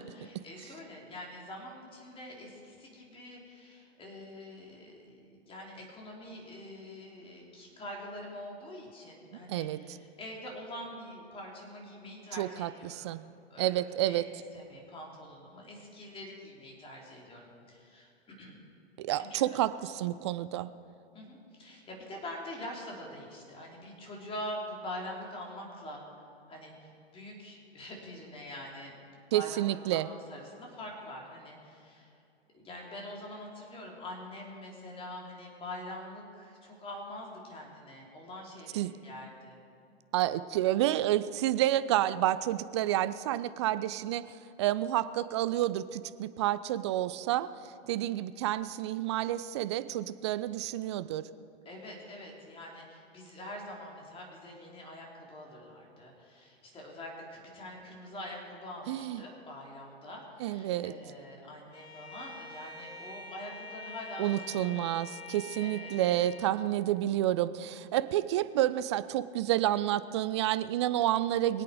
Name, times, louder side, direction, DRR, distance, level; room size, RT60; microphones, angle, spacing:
voice 1, 0.0-13.1 13.5-13.8 14.0-14.2 14.5-18.1 18.4-18.5 19.1-19.5 21.1-26.0 26.5-32.1 32.5-39.6 51.6-64.9 65.6-65.9, left 1 dB, 15° left, -1 dB, 3.1 m, -45 dB
voice 2, 9.5-10.0 12.4-13.3 13.6-14.2 19.0-20.7 29.3-30.1 38.7-38.9 40.1-51.3 58.9-59.2 60.4-60.9 64.2-71.6, right 13 dB, 30° right, 14 dB, 0.4 m, -30 dB
Bowed string instrument, 61.7-66.6, left 3 dB, 70° left, 1.6 m, -46 dB
23.5 x 8.5 x 4.8 m, 2.5 s
figure-of-eight pair, 110°, 32 cm